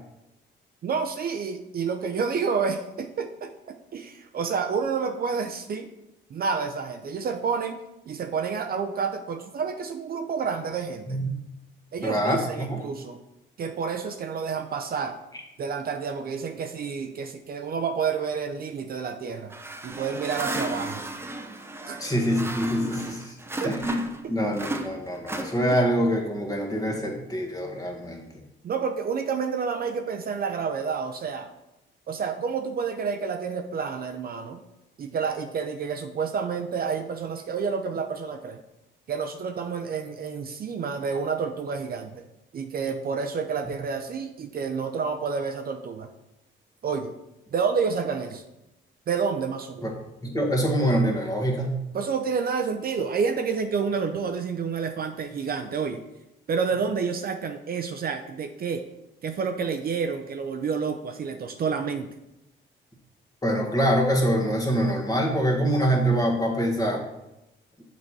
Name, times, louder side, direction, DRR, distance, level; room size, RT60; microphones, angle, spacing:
voice 1, 0.8-3.5 3.9-5.9 6.3-11.2 11.9-13.2 13.6-15.2 15.6-19.5 19.8-21.0 21.9-22.0 22.9-23.0 23.6-23.7 24.2-24.7 28.6-31.5 32.1-34.6 35.0-38.6 39.1-42.1 42.5-46.1 46.8-47.1 47.5-48.4 49.1-49.9 51.9-56.0 56.5-58.8 59.2-62.1, right 5 dB, 50° right, 7 dB, 0.6 m, -29 dB
voice 2, 12.0-12.9 22.0-23.3 23.6-24.0 24.3-28.2 49.8-49.9 50.2-51.8 63.4-67.0, equal, 15° left, -1 dB, 1.6 m, -25 dB
sound 1, 19.5-24.2 24.5-26.0, right 1 dB, 10° right, 0.7 m, -35 dB
6.6 x 4.2 x 4.6 m, 0.92 s
cardioid pair, 90°, 20 cm